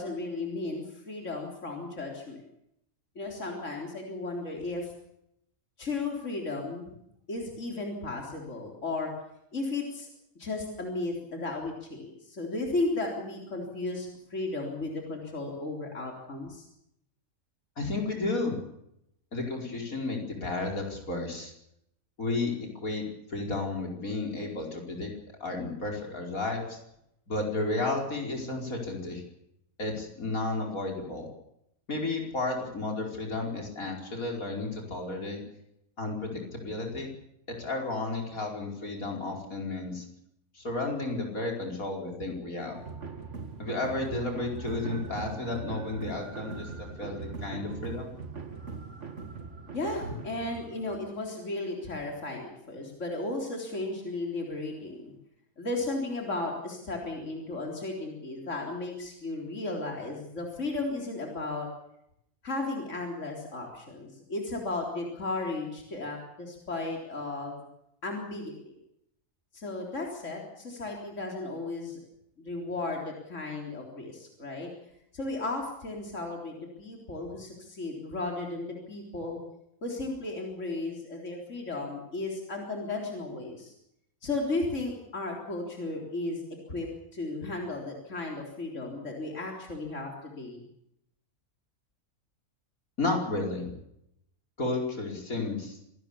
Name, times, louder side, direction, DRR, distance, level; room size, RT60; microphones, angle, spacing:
voice 1, 0.0-2.4 3.2-4.9 5.8-6.9 7.3-9.1 9.5-10.1 10.4-16.7 49.7-55.1 55.6-61.7 62.4-67.7 68.0-68.7 69.5-72.0 72.4-74.7 75.1-79.4 79.8-83.7 84.2-86.4 86.7-90.6, left 2 dB, 60° left, 0 dB, 4.2 m, -35 dB
voice 2, 17.8-18.6 19.3-21.5 22.2-22.5 22.8-23.0 23.3-25.1 25.4-26.8 27.3-29.2 29.8-31.3 31.9-35.4 36.0-37.1 37.6-40.0 40.5-42.8 43.6-48.1 93.0-93.7 94.6-95.8, left 2 dB, 75° left, 1 dB, 5.4 m, -32 dB
sound 1, 42.7-51.2, right 4 dB, 55° right, 2.4 m, -41 dB
26.5 x 18.5 x 7.1 m, 0.79 s
omnidirectional pair, 1.5 m